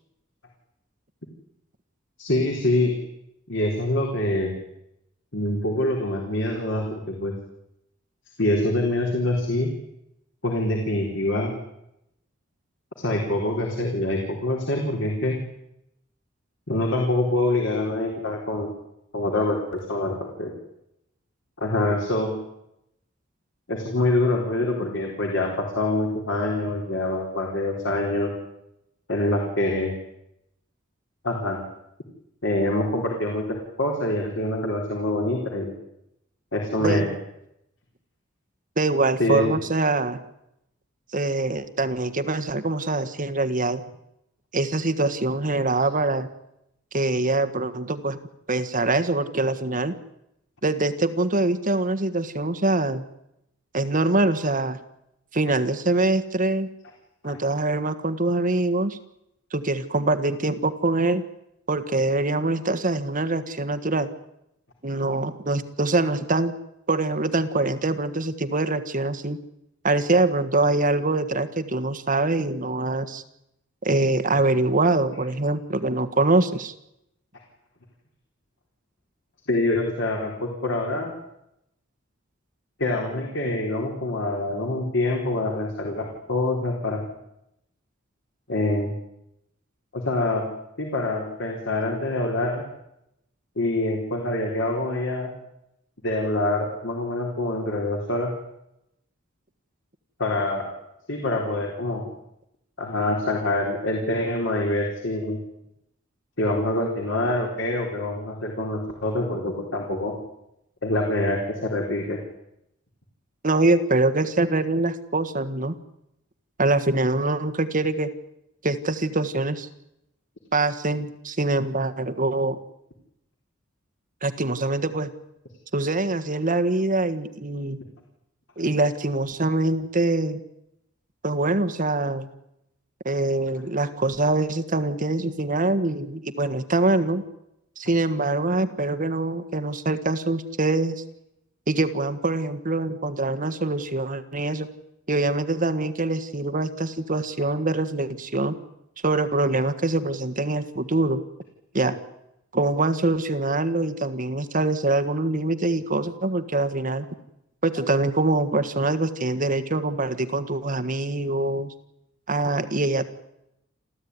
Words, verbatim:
Sí, sí, y eso es lo que, un poco lo que más miedo da, porque pues, si eso termina siendo así, pues en definitiva, o sea, hay poco que hacer, ya hay poco que hacer, porque es que uno tampoco puede obligar a nadie a estar con, con otra persona, porque, ajá, eso, eso es muy duro, es muy duro, porque pues ya han pasado muchos años, ya más de dos años, en los que, ajá, eh, hemos compartido muchas cosas y ha sido una relación muy bonita y eso De, me, de igual forma, o sí, sea, eh, también hay que pensar como, o sea, si en realidad esa situación generaba para que ella de pronto pues pensara eso, porque al final, desde este punto de vista, es una situación, o sea, es normal, o sea, final de semestre, no te vas a ver más con tus amigos, tú quieres compartir tiempo con él, porque debería molestar, o sea, es una reacción natural. No, no es, o sea, no es tan, por ejemplo, tan coherente de pronto ese tipo de reacción así. Parecía de pronto hay algo detrás que tú no sabes y no has eh, averiguado, por ejemplo, que no conoces. sí, o sea, pues por ahora quedamos en que íbamos como a darnos un tiempo para pensar las cosas, para, eh, o sea, sí, para pensar antes de hablar y pues había quedado con ella de hablar más o menos como entre dos horas para, sí, para poder como, ajá, zanjar el tema y ver si, si vamos a continuar o qué, o qué vamos a hacer con nosotros, porque pues tampoco es la primera vez que se repite. No, yo espero que se arreglen las cosas, ¿no? A la final uno nunca quiere que, que estas situaciones pasen, sin embargo, lastimosamente pues suceden, así es la vida y, y, y lastimosamente, pues bueno, o sea, eh, las cosas a veces también tienen su final y, y pues no está mal, ¿no? Sin embargo, ah, espero que no, que no sea el caso de ustedes y que puedan, por ejemplo, encontrar una solución y eso. Y obviamente también que les sirva esta situación de reflexión sobre problemas que se presenten en el futuro, ya, cómo van a solucionarlos y también establecer algunos límites y cosas, porque al final, pues tú también como persona pues tienes derecho a compartir con tus amigos, ah, y ella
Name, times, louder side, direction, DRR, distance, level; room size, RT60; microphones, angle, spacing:
voice 1, 2.2-2.9 3.5-4.5 5.3-7.3 8.4-9.7 10.4-11.5 13.0-15.4 16.7-18.7 19.1-20.5 21.6-22.3 23.7-28.3 29.1-29.9 31.2-31.6 32.4-33.4 33.8-35.7 36.5-37.1 39.2-39.5 57.3-57.4 79.5-81.1 82.8-87.0 88.5-88.9 89.9-90.4 90.8-92.6 93.6-95.3 96.0-98.3 100.2-100.7 101.1-102.0 102.8-105.4 106.4-110.1 110.8-112.2, left 1 dB, 65° left, 1 dB, 4.1 m, -25 dB
voice 2, 36.8-37.2 38.8-40.2 41.1-43.8 44.5-46.3 46.9-48.2 48.5-49.9 50.6-53.0 53.7-54.8 55.3-56.7 57.2-59.0 59.5-61.2 61.7-64.1 64.8-66.5 66.9-69.4 69.8-73.2 73.8-76.7 113.4-115.7 116.6-118.1 118.6-119.7 120.5-122.6 124.2-125.1 125.7-127.8 128.6-130.4 131.2-132.3 133.1-137.2 137.8-141.0 141.7-144.7 145.1-148.6 149.0-151.2 151.7-152.0 152.5-157.1 157.6-161.7 162.3-163.0, right 2 dB, 45° right, 11 dB, 1.6 m, -24 dB
28.5 x 14.5 x 9.7 m, 0.82 s
head